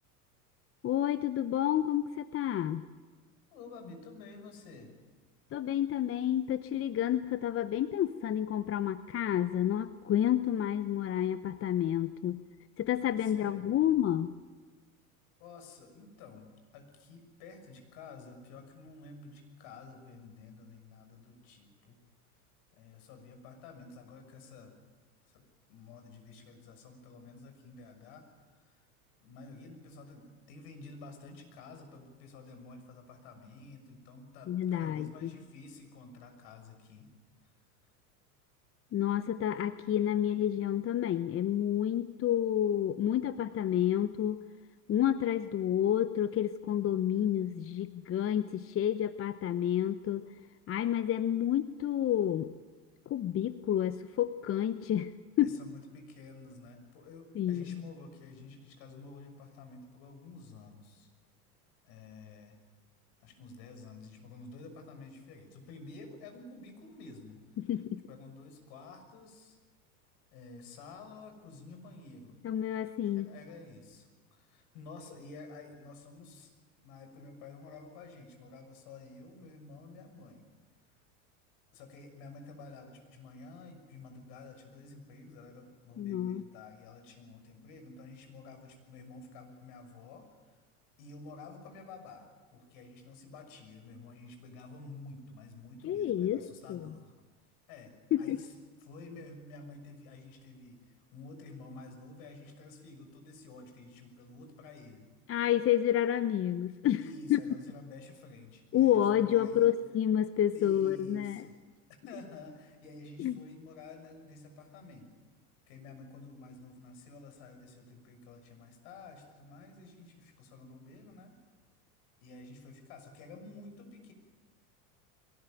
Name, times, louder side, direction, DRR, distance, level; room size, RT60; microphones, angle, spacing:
voice 1, 0.8-2.8 5.5-12.4 12.8-14.3 34.5-35.3 38.9-44.4 44.9-50.2 50.7-52.5 53.1-55.1 55.4-55.6 57.4-57.8 67.6-68.0 72.4-73.3 86.0-86.4 95.8-96.4 96.7-96.9 98.1-98.4 105.3-107.0 107.3-107.4 108.7-111.4 113.2-113.3, left 11 dB, 30° left, 13 dB, 0.8 m, -29 dB
voice 2, 3.5-4.9 13.2-13.8 15.4-22.0 22.7-24.7 25.2-25.4 25.7-28.3 28.5-28.8 29.2-37.1 37.4-37.5 55.4-61.1 61.8-62.6 63.2-67.4 68.1-69.6 70.3-72.4 73.1-76.5 76.8-80.4 81.7-90.6 91.0-92.3 92.5-97.1 97.7-98.5 98.8-105.0 107.0-109.7 110.5-111.5 112.0-115.1 115.7-121.3 122.2-124.1, left 3 dB, 60° left, 6 dB, 6.5 m, -50 dB
22.5 x 18.5 x 9.2 m, 1.4 s
hypercardioid pair, 100°, 46 cm